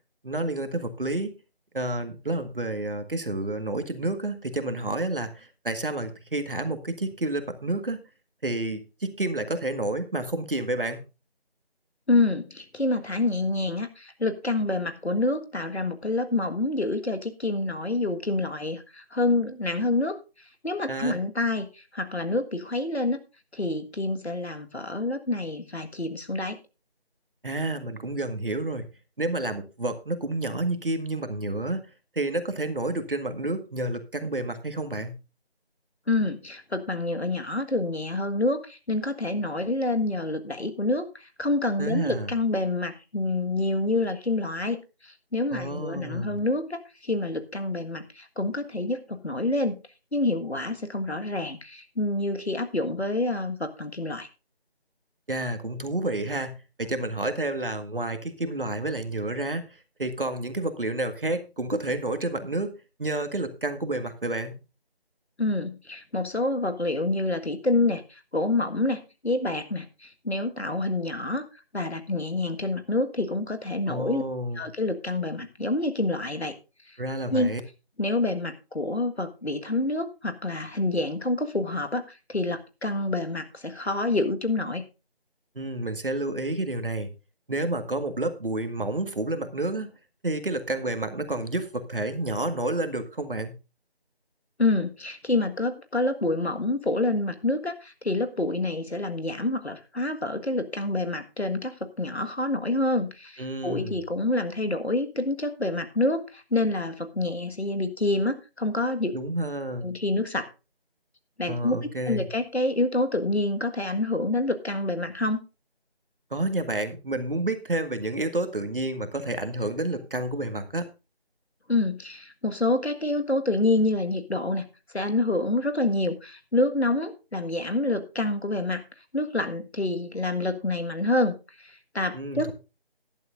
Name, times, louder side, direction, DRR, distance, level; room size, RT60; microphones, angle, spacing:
voice 1, 0.2-1.3 1.7-8.0 8.4-11.0 20.9-21.1 27.4-28.9 29.2-31.8 32.2-35.2 41.8-42.3 45.5-46.4 55.3-56.5 56.8-64.6 73.9-74.7 77.0-77.6 85.6-87.1 87.5-89.9 90.2-93.5 103.4-104.0 109.1-109.9 111.5-112.3 116.3-120.9 132.1-132.5, right 2 dB, 55° right, 9 dB, 1.7 m, -30 dB
voice 2, 12.1-20.2 20.6-23.2 23.5-26.6 36.1-44.8 45.0-49.8 50.1-54.3 65.4-71.4 71.7-74.2 74.6-76.5 77.3-77.5 78.0-84.8 94.6-109.1 109.8-110.5 111.4-111.8 112.0-115.4 121.7-124.7 124.9-128.8 129.1-132.5, left 2 dB, 85° left, 8 dB, 1.7 m, -27 dB
15.0 x 11.0 x 2.5 m, 0.29 s
figure-of-eight pair, 165°, 32 cm